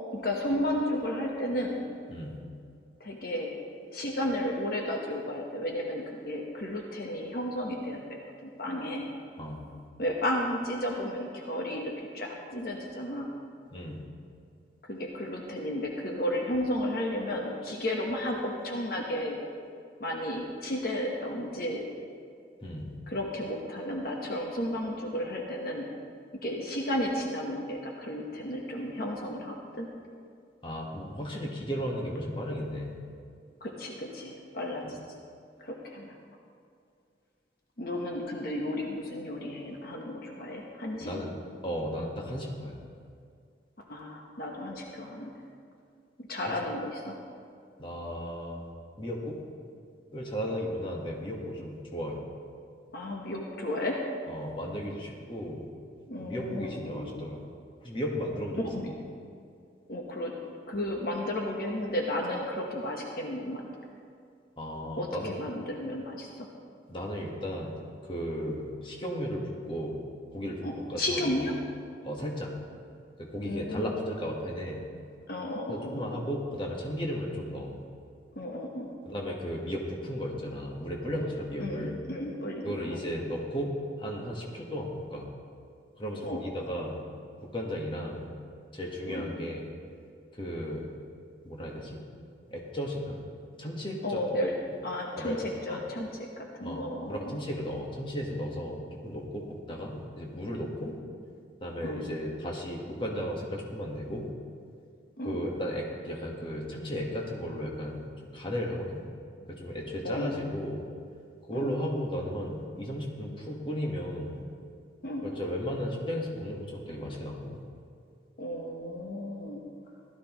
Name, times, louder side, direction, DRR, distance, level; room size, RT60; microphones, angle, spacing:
voice 1, 0.1-1.9 3.0-3.6 3.9-8.0 8.4-9.1 10.0-13.3 14.8-19.4 20.0-21.9 23.1-25.9 26.4-29.9 33.6-35.0 35.6-36.2 37.8-41.1 43.9-45.4 46.2-47.2 52.9-54.0 56.1-57.1 58.5-58.9 59.9-60.3 60.7-63.6 65.0-66.5 70.6-71.6 73.4-74.0 75.3-76.1 78.4-78.9 81.6-83.0 86.2-86.5 89.1-89.3 94.0-94.5 94.8-97.4 101.8-102.1 105.2-105.4 110.0-110.3 111.5-111.8 115.0-115.3 118.4-119.6, left 1 dB, 55° left, 0 dB, 1.2 m, -33 dB
voice 2, 13.7-14.0 22.6-22.9 30.6-33.0 34.8-35.0 41.0-41.3 41.6-42.8 46.5-46.6 47.8-48.6 49.0-49.4 50.1-52.2 54.3-55.6 56.2-57.4 57.8-58.7 64.6-65.3 66.9-70.0 70.3-71.5 72.0-72.5 73.2-74.8 75.7-77.7 79.0-81.9 82.6-85.3 86.0-87.0 87.4-88.2 88.7-89.7 90.3-90.8 91.4-92.0 92.5-93.2 93.6-94.2 95.1-95.8 96.6-96.8 97.1-100.9 101.6-104.3 105.2-109.0 109.5-110.8 111.4-114.4 115.2-117.6, equal, 30° left, -1 dB, 1.5 m, -35 dB
16.0 x 12.5 x 3.1 m, 2.3 s
head